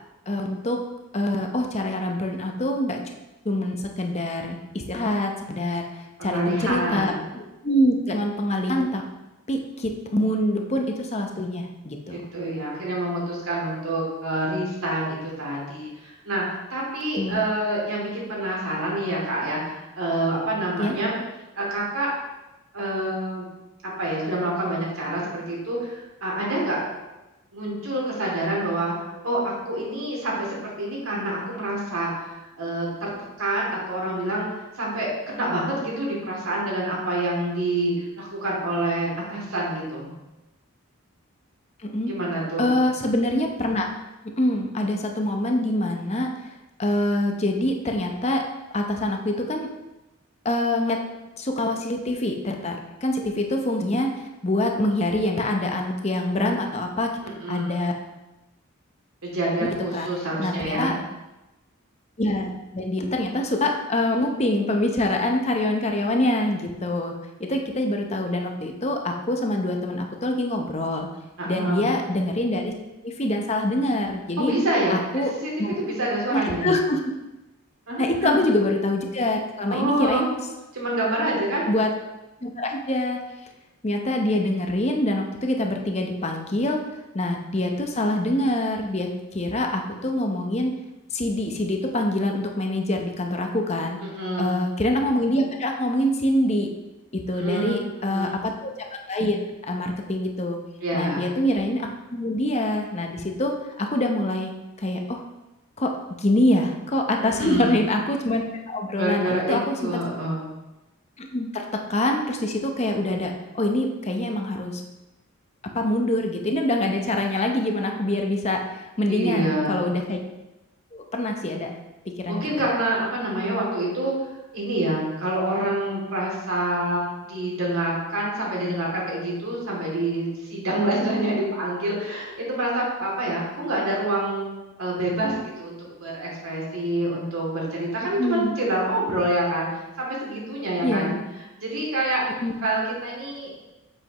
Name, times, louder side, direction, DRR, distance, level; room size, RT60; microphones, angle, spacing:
voice 1, 0.3-0.8 1.1-3.0 3.4-5.9 6.2-9.0 9.5-12.3 17.1-17.4 20.8-20.9 41.8-42.1 42.6-43.9 44.2-46.3 46.8-48.5 48.7-49.7 50.4-51.0 51.4-54.1 54.4-57.1 57.5-57.9 59.6-60.1 60.4-60.9 62.2-71.1 71.5-72.7 73.0-74.5 74.9-75.3 75.6-75.7 76.3-77.0 78.0-80.4 81.6-81.9 82.4-83.2 83.8-86.8 87.1-90.7 91.1-94.0 94.4-96.7 97.1-100.6 100.9-104.5 104.8-105.2 105.8-109.9 111.2-114.8 115.7-120.2 120.9-121.7 122.0-122.7 138.2-138.5 140.8-141.2 142.4-142.7, left 1 dB, 30° left, 3 dB, 0.7 m, -25 dB
voice 2, 6.2-7.2 12.1-21.2 21.6-22.1 22.7-23.5 23.8-26.8 27.5-28.9 29.2-32.1 32.6-33.1 33.4-34.5 34.8-40.1 42.1-42.7 57.2-57.9 59.2-60.9 71.4-71.9 74.4-75.5 75.8-76.7 77.9-78.4 79.7-80.3 80.7-81.7 94.0-94.7 97.3-98.4 100.8-101.3 107.2-107.8 109.0-110.5 119.1-119.8 122.3-124.1 124.5-141.2 141.6-142.2 142.6-143.5, right 1 dB, 85° right, -4 dB, 2.6 m, -27 dB
7.7 x 7.5 x 3.0 m, 1.0 s
head